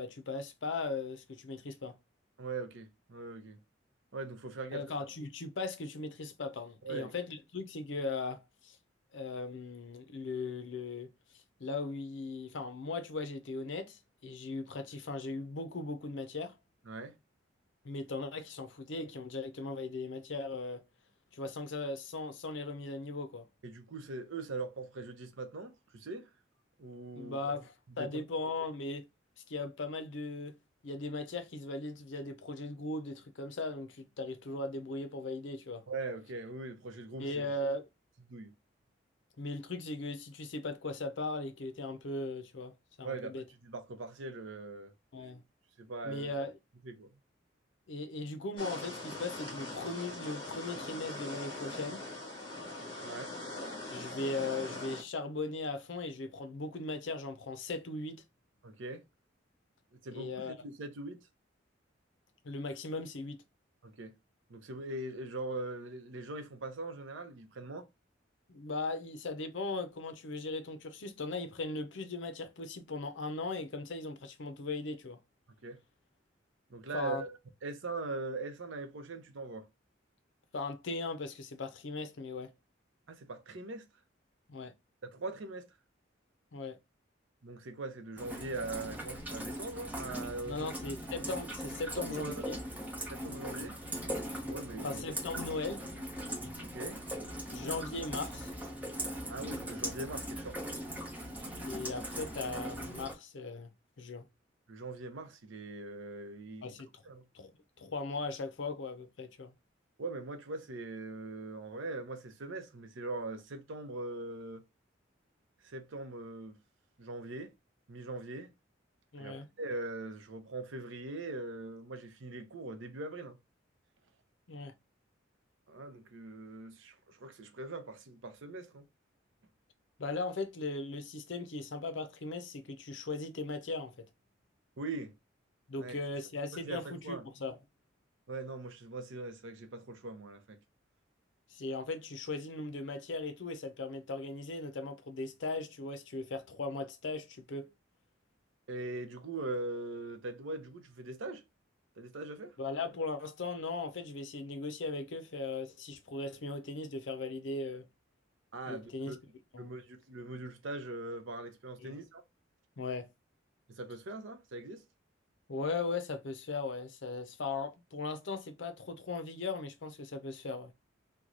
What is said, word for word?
tu passes pas euh, ce que tu maîtrises pas. Ouais, ok. Ouais, ok. Ouais, donc faut faire gaffe. Enfin, tu, tu passes ce que tu maîtrises pas, pardon. Ouais. Et en fait, le truc, c'est que euh, euh, le, le, là où il... Enfin, moi, tu vois, j'ai été honnête et j'ai eu pratique... Enfin, j'ai eu beaucoup, beaucoup de matières. Ouais. Mais t'en as qui s'en foutaient et qui ont directement validé les matières, euh, tu vois, sans, que ça, sans, sans les remises à niveau, quoi. Et du coup, c'est eux, ça leur porte préjudice maintenant, tu sais? Ou... Bah, ça dépend, mais parce qu'il y a pas mal de... Il y a des matières qui se valident via des projets de groupe, des trucs comme ça, donc tu arrives toujours à te débrouiller pour valider, tu vois. Ouais, ok, oui, le projet de groupe, Et, c'est euh, douille. mais le truc, c'est que si tu sais pas de quoi ça parle et que t'es un peu, tu vois, c'est un Ouais, peu là, bête. tu débarques au partiel, euh, Ouais. tu sais pas Mais, euh, euh, c'est quoi. et, et du coup, moi, en fait, ce qui se passe, c'est que le premier, le premier trimestre de l'année prochaine, Ouais, je vais, euh, je vais charbonner à fond et je vais prendre beaucoup de matières, j'en prends sept ou huit. ok. C'est beaucoup, Et euh, sept ou huit? le maximum, c'est huit. Ok. Donc c'est et, et genre euh, les les gens ils font pas ça en général, ils prennent moins? Bah, il- ça dépend euh, comment tu veux gérer ton cursus. T'en as, ils prennent le plus de matières possible pendant un an et comme ça, ils ont pratiquement tout validé, tu vois. Ok. Donc là, euh, Enfin, S un, euh, S un l'année prochaine, tu t'envoies. pas un T un parce que c'est par trimestre, mais ouais. Ah, c'est par trimestre? Ouais, T'as trois trimestres. ouais. Donc c'est quoi? C'est de janvier à, à décembre? À- Non, non, c'est septembre, c'est septembre, janvier. septembre, janvier. Ouais, mais- Enfin, septembre, Noël, Ok. janvier, mars. Ah oui, le janvier mars c'est short. Et après, t'as mars, euh, juin. Le janvier mars il est, euh, il Ah, est c'est court, tro- hein. tro- trois mois à chaque fois, quoi, à peu près, tu vois. Ouais, mais moi tu vois c'est euh, en vrai moi c'est semestre, mais c'est genre euh, septembre, euh, septembre, euh, janvier, mi-janvier. Et Ouais. après, euh, je reprends en février. euh, moi, j'ai fini les cours début avril, hein. Ouais. Ah, donc, euh, je, je crois que c'est, je préfère par, sem- par semestre, hein. Bah là, en fait, le, le système qui est sympa par trimestre, c'est que tu choisis tes matières, en fait. Oui, Donc, ouais, euh, c'est ça assez c'est à bien chaque foutu fois. pour ça. Ouais, non, moi, je, moi c'est vrai, c'est vrai que j'ai pas trop le choix, moi, à la fac. C'est en fait, tu choisis le nombre de matières et tout, et ça te permet de t'organiser, notamment pour des stages. Tu vois, si tu veux faire trois mois de stage, tu peux. Et du coup, euh, t'as, ouais, du coup, tu fais des stages? T'as des stages à faire? Bah là, pour l'instant, non. En fait, je vais essayer de négocier avec eux, faire, euh, si je progresse mieux au tennis, de faire valider euh, Ah, le donc tennis. le, le module, le module stage euh, par l'expérience tennis, hein. Ouais. Et ça peut se faire, ça? Ça existe? Ouais, ouais, ça peut se faire, ouais. Ça, enfin, pour l'instant, c'est pas trop trop en vigueur, mais je pense que ça peut se faire, ouais.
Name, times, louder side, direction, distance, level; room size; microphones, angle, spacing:
voice 1, 0.0-1.9 4.7-8.8 9.1-11.1 11.6-16.5 17.8-20.8 21.3-23.5 27.2-29.0 29.5-30.6 30.8-35.8 37.2-37.9 39.4-43.4 45.1-45.4 46.0-46.5 47.9-52.0 53.9-58.2 60.1-60.5 62.4-63.4 68.5-75.2 76.9-77.2 80.5-82.5 84.5-84.7 86.5-86.8 90.4-92.6 94.8-95.8 97.5-98.5 101.5-103.7 104.0-104.2 106.6-107.0 107.3-107.5 107.8-109.5 119.1-119.5 124.5-124.7 130.0-133.9 135.7-137.6 141.5-147.7 152.6-157.9 158.7-159.2 159.5-159.7 161.8-162.0 162.8-163.1 165.5-170.7, left 3 dB, 70° left, 0.6 m, -38 dB
voice 2, 2.4-3.6 4.1-4.8 6.8-7.1 16.9-17.2 23.6-26.3 26.8-27.4 27.9-28.2 35.9-37.3 38.3-38.5 43.0-44.9 45.8-46.3 46.8-47.1 53.0-53.3 58.6-59.0 60.0-61.2 63.8-64.1 64.5-67.9 75.6-75.8 76.7-79.7 83.1-83.9 85.0-85.7 87.4-90.7 92.0-92.4 93.1-93.8 94.5-95.0 96.7-97.0 99.3-100.6 104.7-106.7 107.0-107.2 110.0-114.6 115.6-116.6 117.0-117.5 117.9-118.5 119.2-123.4 125.7-128.9 134.8-135.1 135.8-136.0 136.6-137.3 138.3-140.6 148.7-151.4 152.0-152.6 158.5-159.2 159.6-162.2 163.7-164.8, right 2 dB, 80° right, 0.7 m, -41 dB
sound 1, 48.6-55.0, left 2 dB, 30° left, 1.4 m, -42 dB
Rain, 88.2-103.1, equal, 10° right, 0.8 m, -40 dB
3.1 x 2.2 x 3.8 m
head